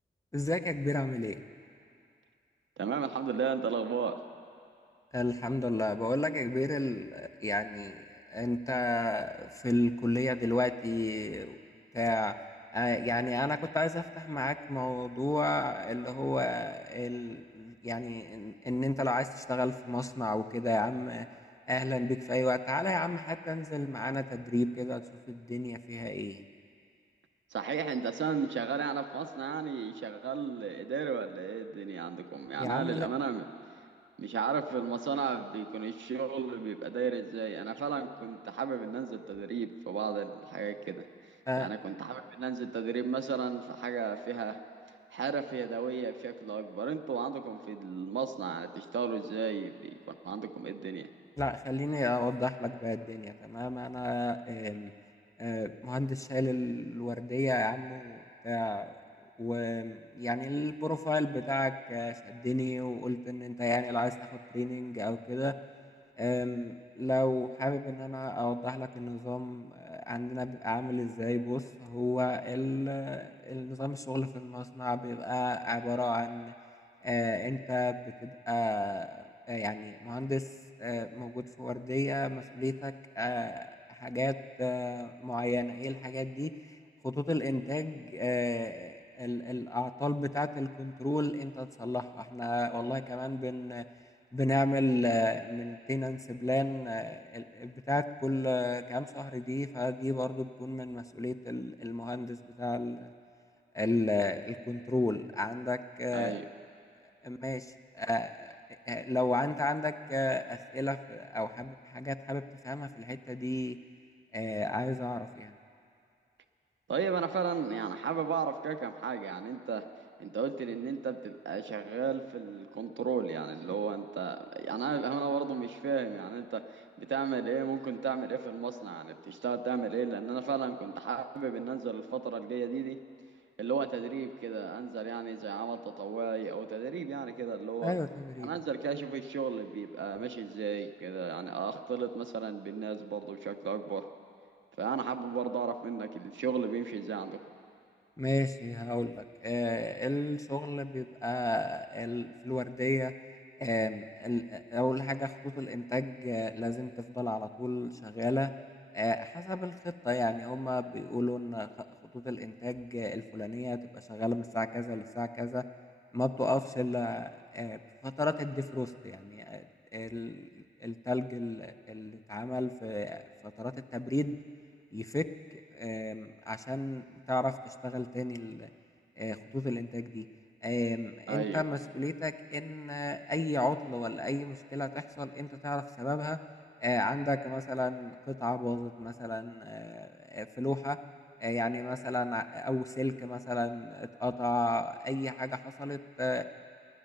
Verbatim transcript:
ازيك يا كبير عامل ايه؟ تمام، الحمد لله. انت إيه الاخبار؟ الحمد لله. بقول لك يا كبير ال... يعني انت في الكلية دلوقتي بتاع آه، يعني انا كنت عايز افتح معاك موضوع اللي هو ال... يعني ان إن انت لو عايز تشتغل في مصنع وكده يا عم، اهلا بيك في اي وقت. تعالى يا عم حتى انزل معانا تدريب كده تشوف الدنيا فيها ايه. صحيح، انت اساسا شغال يعني في مصر، يعني شغال اداري ولا ايه الدنيا عندكم؟ يا يعني انا عم لا. للامانه م- مش عارف في المصانع بيكون الشغل بيبقى داير ازاي. انا فعلا كنت حابب ان انزل تدريب في بعض الحاجات كده. يعني آه كنت حابب ان انزل تدريب مثلا في حاجه فيها حرف يدويه بشكل اكبر. انتوا عندكم في المصنع يعني بتشتغلوا ازاي؟ بيكون عندكم ايه الدنيا؟ لا، خليني أوضح لك بقى الدنيا. تمام، أنا آم، آه، مهندس شايل الوردية يا عم وبتاع. ويعني البروفايل بتاعك شدني وقلت إن أنت يعني لو عايز تاخد تريننج أو كده. آم، لو حابب إن أنا أوضح لك النظام آه، عندنا بيبقى عامل إزاي. بص، هو ال- النظام الشغل في المصنع بيبقى عبارة عن آه، أنت بتبقى آه، يعني مهندس آه، موجود في وردية، مسؤوليتك آه، حاجات آه، معينة. ايه الحاجات دي؟ خطوط الانتاج، آه، ال- الاعطال بتاعة الكنترول انت تصلحها. احنا والله كمان بن بنعمل مينتيننس بلان بتاعة كل آه، كام شهر دي، فدي برضو بتكون من مسؤولية ال- المهندس بتاع ال- ال- الكنترول عندك. آه، ايوه. ماشي. آه، آه، لو انت عندك آه، اسئله في او حابب حاجات حابب تفهمها في الحته دي، آه، عايز اعرف يعني. طيب انا فعلا يعني حابب اعرف كده كام حاجه. يعني انت انت قلت لي ان انت بتبقى شغال في الكنترول، يعني اللي هو انت، يعني انا انا برضه مش فاهم. يعني انت بتعمل ايه؟ ممكن تعمل ايه في المصنع؟ يعني بتشتغل تعمل ايه؟ لان انا فعلا كنت حابب ان انزل الفتره الجايه دي دي اللي هو تدريب كده، انزل يعني زي عمل تطوعي او تدريب يعني كده، اللي هو ايوه، انا تدريب. انزل كده اشوف الشغل بيبقى ماشي ازاي كده، يعني اختلط مثلا بالناس برضه بشكل اكبر. فانا حابب برضه اعرف منك الشغل بيمشي ازاي عندكم. ماشي، هقول لك. آه الشغل بيبقى ال- في الوردية. آم، ال- أول حاجة خطوط الإنتاج آه، لازم تفضل على طول شغالة آه حسب الخطة. يعني هما بيقولوا إن خ- خطوط الإنتاج الفلانية تبقى شغالة من الساعة كذا للساعة كذا، ما بتقفش إلا آه في فترات الديفروست. يعني آه، ال- التلج ال- اللي اتعمل في فترات التبريد يفك آم، عشان تعرف تشتغل تاني ال- آه، خطوط الإنتاج دي. آم، أنت ايوه. مسؤوليتك إن أي عطل ولا أي مشكلة تحصل أنت تعرف سببها. آه، عندك مثلا قطعة باظت مثلا آه، في لوحة، آه، يعني مثلا أو سلك مثلا اتقطع، أي حاجة حصلت.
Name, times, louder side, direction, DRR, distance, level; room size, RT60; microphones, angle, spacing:
voice 1, 0.3-1.4 5.1-8.0 8.3-11.6 11.9-12.3 12.7-21.3 21.7-25.0 25.3-26.4 32.6-33.1 41.5-41.7 51.4-54.9 55.4-58.9 59.4-64.1 64.5-65.5 66.2-76.5 77.0-80.4 80.8-86.5 87.0-93.8 94.3-103.1 103.7-106.4 107.2-107.7 107.9-108.5 108.9-113.8 114.3-115.5 137.8-138.5 148.2-153.1 153.6-158.5 158.9-161.7 162.1-163.8 164.1-165.6 166.1-169.6 169.9-173.2 173.6-174.4 174.9-175.3 175.7-178.7 179.2-180.2 180.6-186.4 186.8-191.0 191.4-196.4, left 1 dB, 15° left, 9 dB, 0.7 m, -33 dB
voice 2, 2.8-4.2 27.5-33.4 34.2-41.1 41.6-44.6 45.1-49.9 50.2-51.1 106.1-106.4 116.9-119.9 120.2-133.0 133.6-137.9 138.4-144.1 144.8-147.4 181.3-181.6, right 6 dB, 80° right, 8 dB, 0.7 m, -34 dB
13.0 x 11.0 x 9.1 m, 2.4 s
cardioid pair, 50°, 19 cm